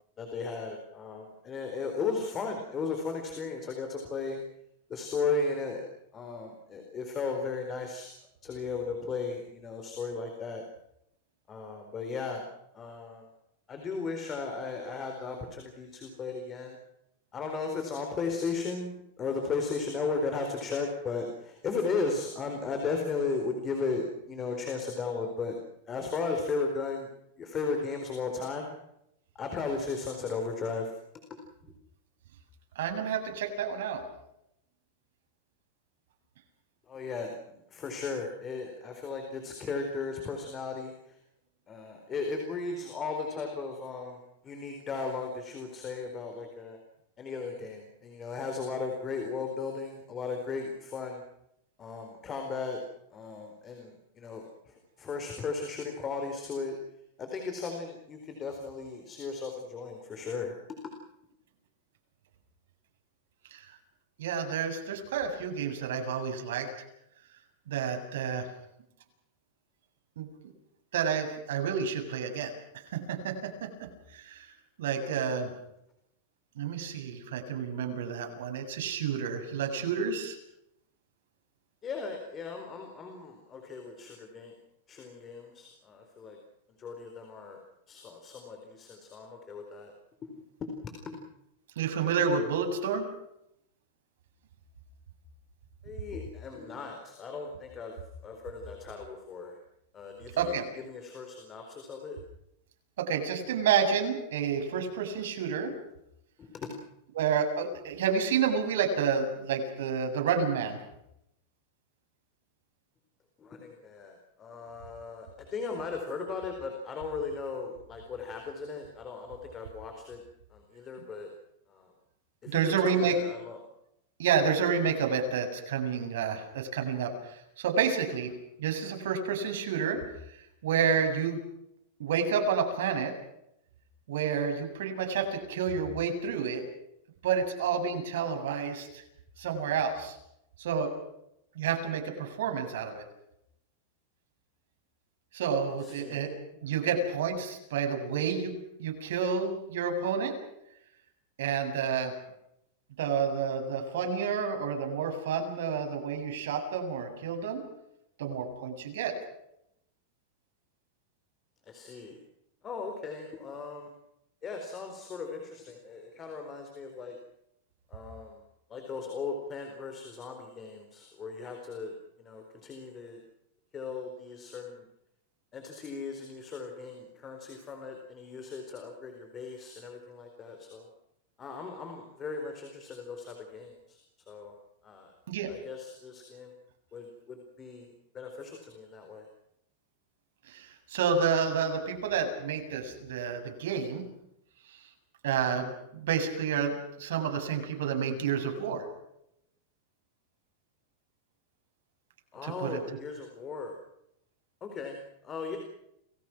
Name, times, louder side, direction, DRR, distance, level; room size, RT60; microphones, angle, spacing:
voice 1, 0.2-4.4 4.9-5.8 6.1-8.1 8.4-10.6 11.5-12.4 12.7-13.3 13.7-16.8 17.3-25.6 25.9-27.1 27.4-28.7 29.3-30.9 31.6-31.7 36.9-37.3 37.7-41.2 41.7-44.2 44.4-46.8 47.2-51.2 51.8-52.8 53.1-56.7 57.2-60.6 81.8-84.5 84.9-86.4 86.8-87.6 87.9-89.9 90.3-91.2 95.8-98.0 98.2-99.5 99.9-102.2 106.4-106.8 113.4-120.2 120.5-121.3 121.7-121.9 122.4-123.6 145.8-146.3 161.7-162.2 162.6-163.9 164.4-167.1 167.9-168.4 168.7-173.2 173.7-174.8 175.5-180.9 181.4-184.0 184.3-184.5 184.8-185.1 185.5-186.5 186.9-189.2 202.3-203.8 204.6-205.6, left 4 dB, 20° left, 3 dB, 4.4 m, -36 dB
voice 2, 32.8-34.0 63.5-63.6 64.2-66.7 67.7-68.5 70.2-70.3 70.9-72.5 72.9-73.7 74.1-74.5 74.8-75.5 76.6-80.4 91.8-93.1 100.4-100.6 103.0-105.7 107.1-110.8 122.5-123.2 124.2-128.3 128.6-130.0 130.6-131.4 132.0-133.1 134.1-136.6 137.2-139.0 139.4-140.2 140.6-140.9 141.6-143.0 145.3-146.3 146.6-150.4 151.4-152.1 153.0-157.6 158.2-159.1 185.3-185.5 190.5-194.0 195.2-198.8 202.4-202.8, right 6 dB, 80° right, 4 dB, 7.6 m, -30 dB
29.5 x 20.5 x 6.3 m, 0.78 s
supercardioid pair, 165°, 0 cm